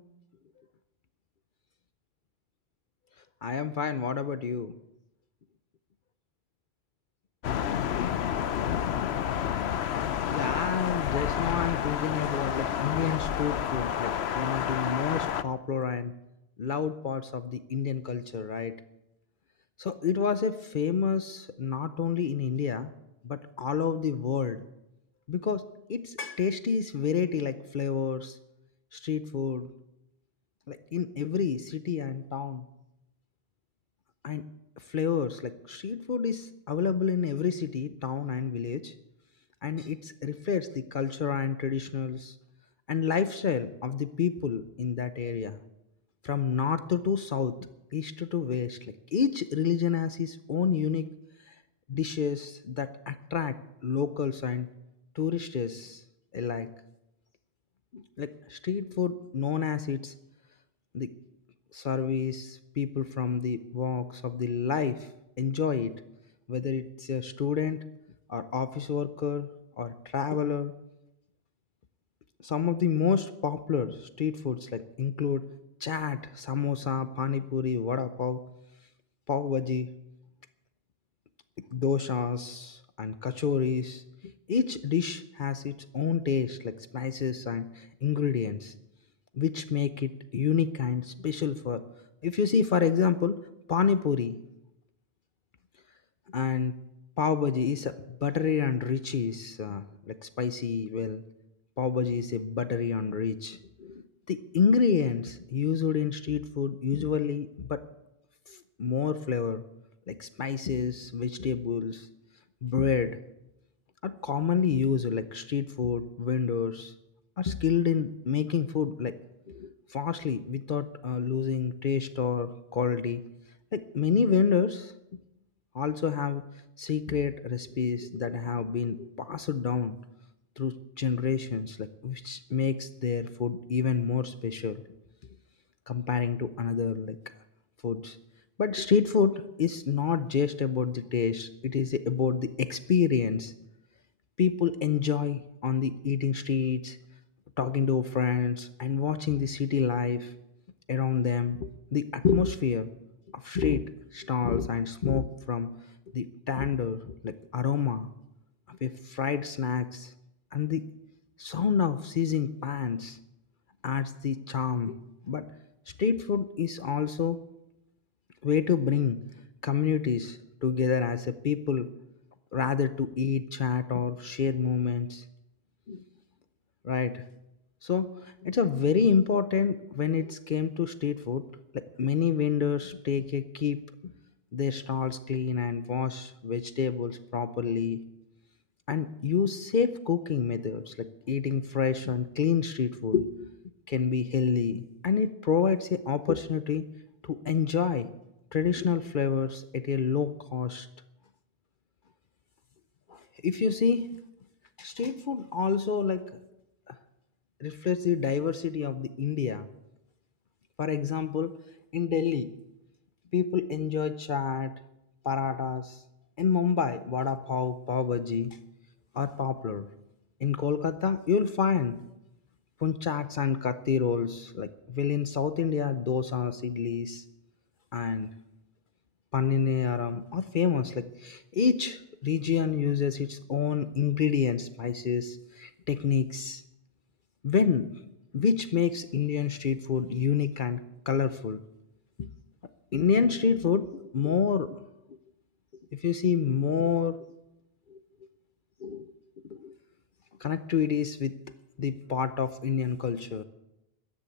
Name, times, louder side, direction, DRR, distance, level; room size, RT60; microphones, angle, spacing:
voice 1, 3.4-4.7 10.3-16.1 16.6-18.7 19.8-22.9 23.2-24.6 25.3-25.6 25.9-28.4 28.9-29.7 30.7-32.6 34.2-34.4 34.9-38.9 39.6-42.3 42.9-45.6 46.2-47.6 47.9-48.8 49.1-51.1 51.9-54.7 55.2-56.0 56.3-56.7 57.9-60.1 60.9-61.1 61.7-65.1 65.4-65.9 66.5-67.8 68.3-70.8 72.4-75.4 75.8-78.4 79.3-79.9 81.7-88.7 89.3-91.8 92.2-93.4 93.7-94.4 96.3-96.8 97.2-101.2 101.8-107.8 108.5-109.6 110.1-112.1 112.6-113.2 114.0-116.9 117.4-119.1 119.5-123.2 123.7-125.2 125.7-126.5 126.8-130.0 130.6-134.8 135.9-137.2 137.8-138.2 138.6-143.5 144.4-147.0 147.6-150.3 150.9-152.9 153.3-153.9 154.1-155.7 156.1-158.1 158.7-160.1 160.5-160.8 161.4-163.2 163.8-165.0 165.3-165.5 166.0-167.4 168.4-169.2 169.6-171.9 172.5-175.2 175.9-176.0 176.8-177.2 177.8-181.5 181.7-184.1 184.5-188.0 188.9-193.5 193.9-196.8 197.2-198.1 198.5-200.9 203.1-204.1 204.8-206.3 206.9-207.0 207.6-209.7 210.8-211.5 211.9-212.5 213.3-214.7 215.2-216.0 216.4-218.6 219.1-219.9 220.4-222.0 222.8-227.2 227.9-228.3 229.3-236.6 237.4-237.9 238.3-241.6 242.2-242.3 242.9-244.8 245.9-247.2 247.9-248.0 248.8-249.1 249.5-249.7 250.4-251.4 251.8-253.4, left 7 dB, 55° left, 12 dB, 0.8 m, -28 dB
Thunder, 7.4-15.4, left 9 dB, 90° left, 0.9 m, -30 dB
13.5 x 10.0 x 8.4 m, 0.88 s
omnidirectional pair, 1.0 m